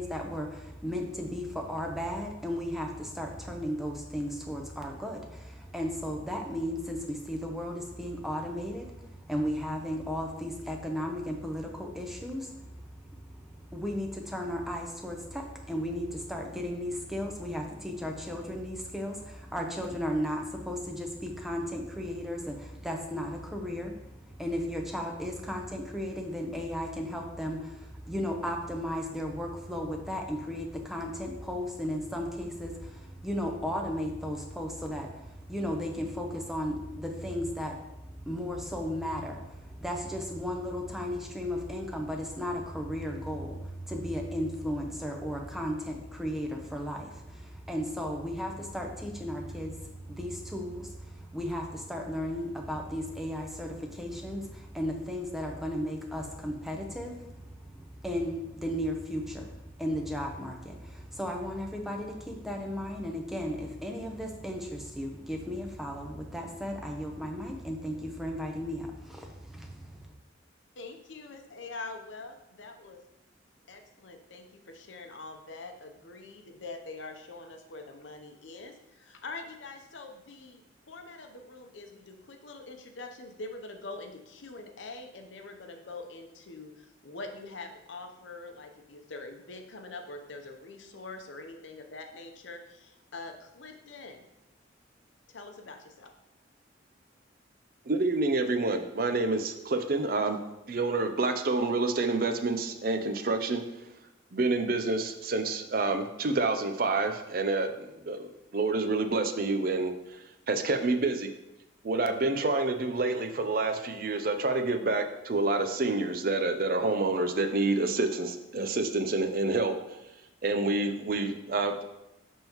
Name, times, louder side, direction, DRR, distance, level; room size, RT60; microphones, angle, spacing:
voice 1, 0.0-70.1, equal, ahead, 1 dB, 0.7 m, -35 dB
voice 2, 70.8-73.0 73.7-94.2 95.3-96.1, left 3 dB, 80° left, 5 dB, 0.8 m, -44 dB
voice 3, 97.9-100.4 100.7-103.6 104.3-107.7 108.0-110.2 110.5-111.3 111.8-119.7 120.4-121.9, right 2 dB, 50° right, 8 dB, 0.5 m, -28 dB
10.5 x 3.6 x 3.0 m, 0.94 s
head